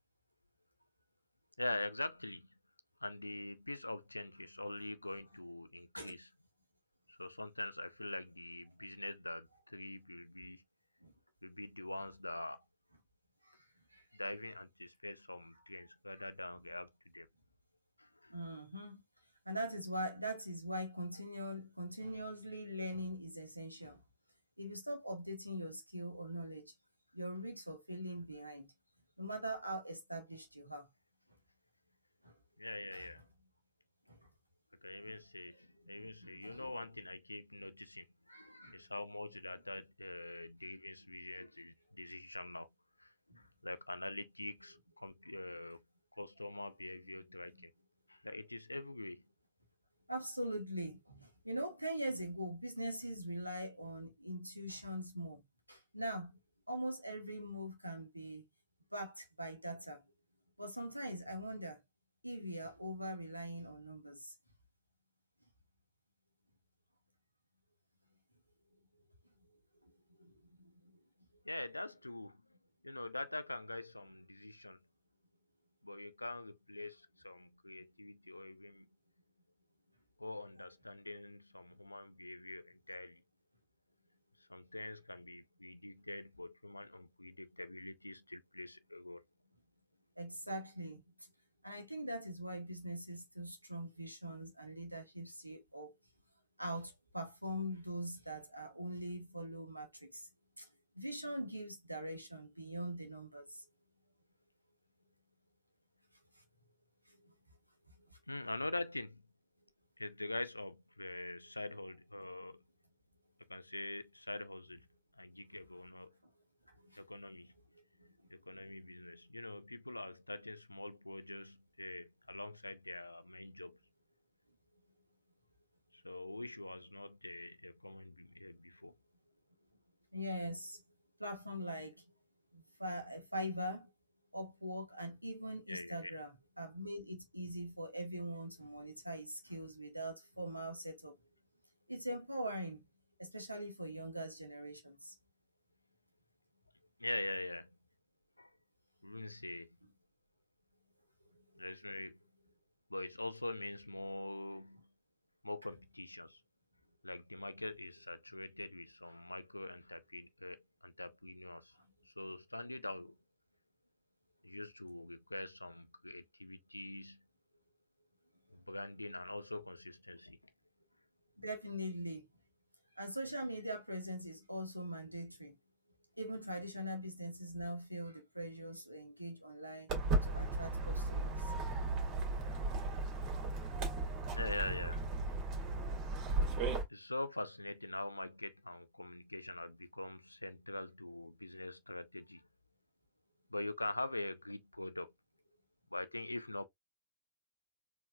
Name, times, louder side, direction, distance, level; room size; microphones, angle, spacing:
voice 1, 1.6-2.5 3.0-6.3 7.1-10.6 11.4-12.6 14.1-17.3 18.0-18.3 32.6-33.2 34.8-38.1 38.4-42.7 43.0-45.8 46.2-47.7 48.1-49.2 71.4-72.4 72.8-74.8 75.8-78.9 80.2-83.2 84.5-89.2 108.3-109.2 110.0-112.6 113.5-114.9 115.2-116.1 117.0-117.5 118.3-123.8 125.9-128.9 135.7-136.2 147.0-147.8 148.4-148.5 149.0-149.7 151.6-152.2 152.9-154.9 155.4-156.4 157.0-161.7 162.1-163.2 164.4-167.2 168.5-170.4 184.3-185.0 186.9-192.5 193.5-195.1 195.9-196.6, left 2 dB, 85° left, 0.4 m, -44 dB
voice 2, 13.9-14.2 18.3-19.0 19.4-24.0 24.6-26.7 27.1-28.7 29.2-30.9 32.2-32.4 32.9-33.1 34.1-34.3 35.0-35.2 35.8-36.7 38.3-38.8 43.3-43.4 47.6-47.7 50.1-55.4 55.7-56.3 56.7-58.4 58.9-60.0 60.6-61.8 62.2-64.3 69.8-69.9 70.2-71.0 90.2-91.3 91.6-95.9 96.6-100.3 100.6-100.7 100.9-103.6 107.1-107.3 108.1-108.2 116.7-117.0 117.7-117.8 130.1-130.8 131.2-132.0 132.5-133.9 134.3-136.3 136.6-141.2 141.9-142.9 143.2-145.1 149.1-149.2 151.3-151.4 171.4-172.3 173.0-175.6 176.2-179.9 180.2-181.7, equal, 90° right, 1.1 m, -42 dB
Walk footsteps, 179.9-186.8, right 2 dB, 35° right, 2.0 m, -35 dB
4.5 x 3.3 x 2.3 m
figure-of-eight pair, 90°, 0 cm